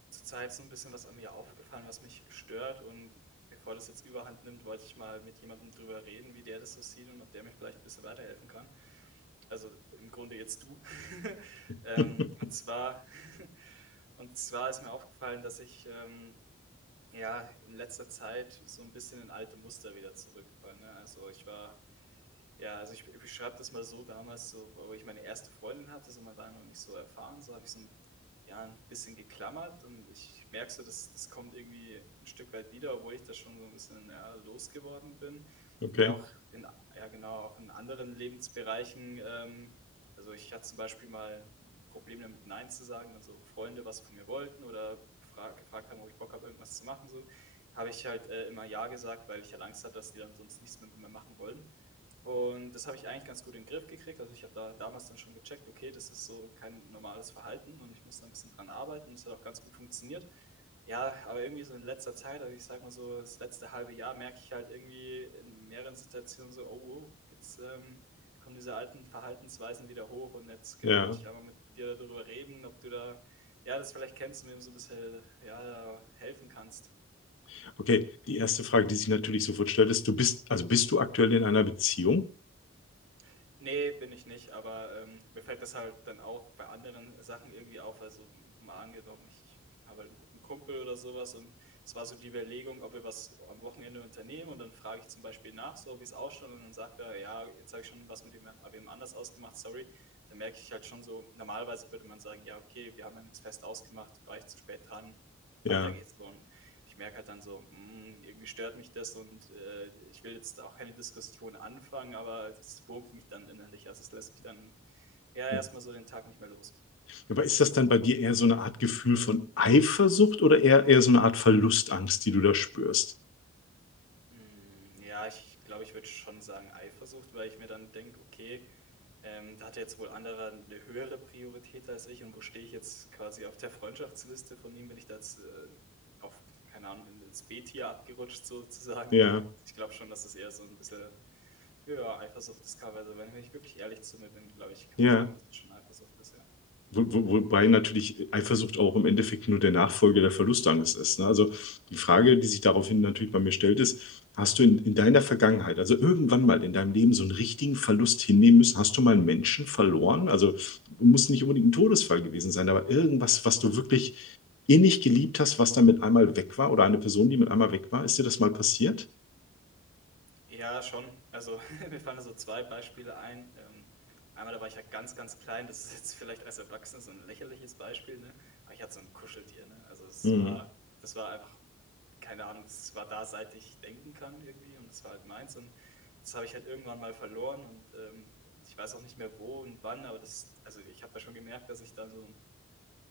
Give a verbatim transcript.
zurzeit so ein bisschen was an mir aufgefallen, was mich stört, und bevor das jetzt überhand nimmt, wollte ich mal mit jemandem drüber reden, wie der das so sieht und ob der mir vielleicht ein bisschen weiterhelfen kann. Also im Grunde jetzt du. ähm, und, zwar, und zwar ist mir aufgefallen, dass ich ähm, ja, in letzter Zeit so ein bisschen in alte Muster wieder zurückfallen. Ne? Also ich war, ja, also ich beschreibe das mal so, damals, so, wo ich meine erste Freundin hatte, so, man war noch nicht so erfahren, so habe ich so ein, ja, ein bisschen geklammert, und ich merke so, dass das kommt irgendwie ein Stück weit wieder, obwohl ich da schon so ein bisschen ja, losgeworden bin. Okay. Auch in, ja, genau, auch in anderen Lebensbereichen. Ähm, also ich hatte zum Beispiel mal Probleme damit, Nein zu sagen, wenn so Freunde was von mir wollten oder gefragt, gefragt haben, ob ich Bock habe, irgendwas zu machen, so, habe ich halt äh, immer Ja gesagt, weil ich halt Angst hatte, dass die dann sonst nichts mit mir machen wollen. Und das habe ich eigentlich ganz gut in den Griff gekriegt. Also ich habe da damals dann schon gecheckt, okay, das ist so kein normales Verhalten und ich muss da ein bisschen dran arbeiten, und es hat auch ganz gut funktioniert. Ja, aber irgendwie so in letzter Zeit, also ich sag mal so das letzte halbe Jahr, merke ich halt irgendwie in mehreren Situationen so, oh, oh jetzt ähm, kommen diese alten Verhaltensweisen wieder hoch, und jetzt kann ja. ich aber mit dir darüber reden, ob du da, ja, das vielleicht kennst, mir so ein bisschen ja, helfen kannst. Okay, die erste Frage, die sich natürlich sofort stellt, ist, du bist, also bist du aktuell in einer Beziehung? Nee, bin ich nicht, aber ähm, mir fällt das halt dann auch bei anderen Sachen irgendwie auf, also mal angenommen, ich habe halt einen Kumpel oder sowas, und es war so die Überlegung, ob wir was am Wochenende unternehmen, und dann frage ich zum Beispiel nach, so wie es ausschaut, und dann sagt er, ja, jetzt habe ich schon was mit ihm, aber eben anders ausgemacht, sorry. Dann merke ich halt schon so, normalerweise würde man sagen, ja, okay, wir haben ja nichts fest ausgemacht, war ich zu spät dran, ja. Da geht's so. Ich merke halt dann so, mh, irgendwie stört mich das, und äh, ich will jetzt auch keine Diskussion anfangen, aber das wurmt mich dann innerlich, also es lässt mich dann ja erstmal so den Tag nicht mehr los. Aber ist das dann bei dir eher so eine Art Gefühl von Eifersucht oder eher, eher so eine Art Verlustangst, die du da spürst? Hm, ja, ich glaube, ich würde schon sagen Eifersucht, weil ich mir dann denke, okay, ähm, da hat jetzt wohl anderer eine höhere Priorität als ich, und wo stehe ich jetzt quasi auf der Freundschaftsliste von ihm, wenn ich da jetzt äh, auf keine Ahnung, ins B-Tier abgerutscht sozusagen. Ja. Ich glaube schon, dass es eher so ein bisschen ja, Eifersucht ist, also wenn ich wirklich ehrlich zu mir bin, glaube ich, kann ja. sagen, dass es schon Eifersucht ist, ja. Wo, wo, wobei natürlich Eifersucht auch im Endeffekt nur der Nachfolger der Verlustangst ist. Ne? Also die Frage, die sich daraufhin natürlich bei mir stellt, ist, hast du in, in deiner Vergangenheit, also irgendwann mal in deinem Leben so einen richtigen Verlust hinnehmen müssen? Hast du mal einen Menschen verloren? Also muss nicht unbedingt ein Todesfall gewesen sein, aber irgendwas, was du wirklich innig geliebt hast, was dann mit einmal weg war, oder eine Person, die mit einmal weg war. Ist dir das mal passiert? Ja, schon. Also mir fallen so zwei Beispiele ein. Ähm, einmal, da war ich ja ganz, ganz klein. Das ist jetzt vielleicht als Erwachsener so ein lächerliches Beispiel, ne? Aber ich hatte so ein Kuscheltier. Ne? Also es mhm. war, das war einfach, keine Ahnung, es war da, seit ich denken kann irgendwie, und das war halt meins. Und das habe ich halt irgendwann mal verloren, und ähm, ich weiß auch nicht mehr wo und wann, aber das, also ich habe da schon gemerkt, dass ich dann so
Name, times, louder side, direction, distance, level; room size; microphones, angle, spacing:
voice 1, 0.1-3.1 3.5-9.2 9.5-16.4 17.1-21.7 22.6-27.9 28.5-39.7 40.2-51.6 52.2-60.5 60.9-67.1 67.4-68.0 68.4-76.8 83.2-90.2 90.4-105.1 105.7-116.7 124.3-128.9 129.2-135.8 136.2-139.4 139.7-146.5 170.5-180.7 181.0-181.6 182.2-192.3, right 3 dB, 75° right, 2.7 m, -44 dB
voice 2, 35.8-36.1 70.8-71.2 77.5-82.3 105.6-105.9 117.1-123.1 139.1-139.4 145.0-145.3 146.9-164.3 164.7-169.0 180.2-180.6, left 4 dB, 80° left, 1.1 m, -24 dB
20.0 x 14.5 x 2.7 m
head